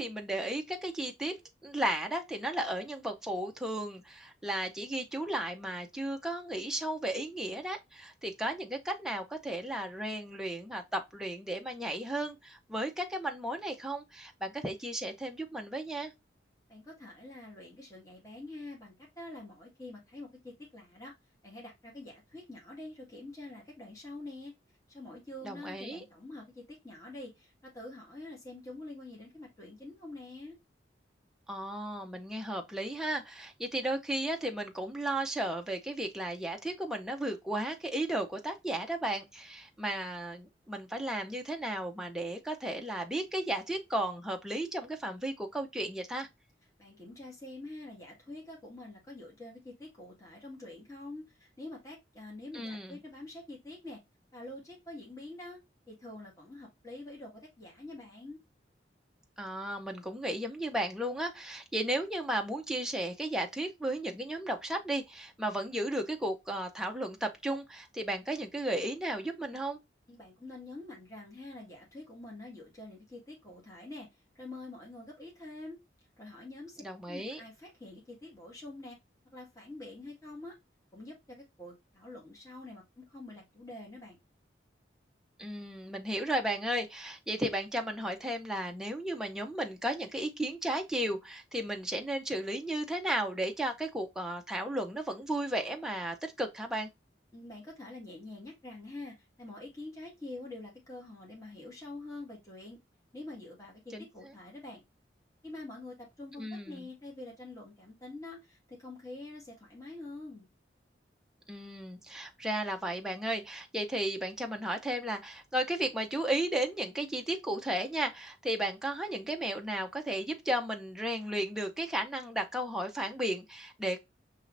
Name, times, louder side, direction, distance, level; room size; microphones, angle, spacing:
voice 1, 0.0-1.3 1.6-16.1 25.4-26.0 31.5-46.3 52.5-53.0 59.4-69.8 76.8-77.4 85.4-96.9 103.9-104.1 106.4-106.8 111.5-124.0, right 1 dB, 5° right, 0.6 m, -34 dB
voice 2, 16.7-21.1 21.4-24.5 24.9-30.5 46.8-54.0 54.3-55.6 55.9-58.4 70.1-74.1 74.3-75.8 76.2-79.0 79.3-80.6 80.9-84.2 97.3-102.8 103.1-104.8 105.4-110.5, left 2 dB, 20° left, 1.7 m, -46 dB
5.5 x 3.0 x 2.5 m
head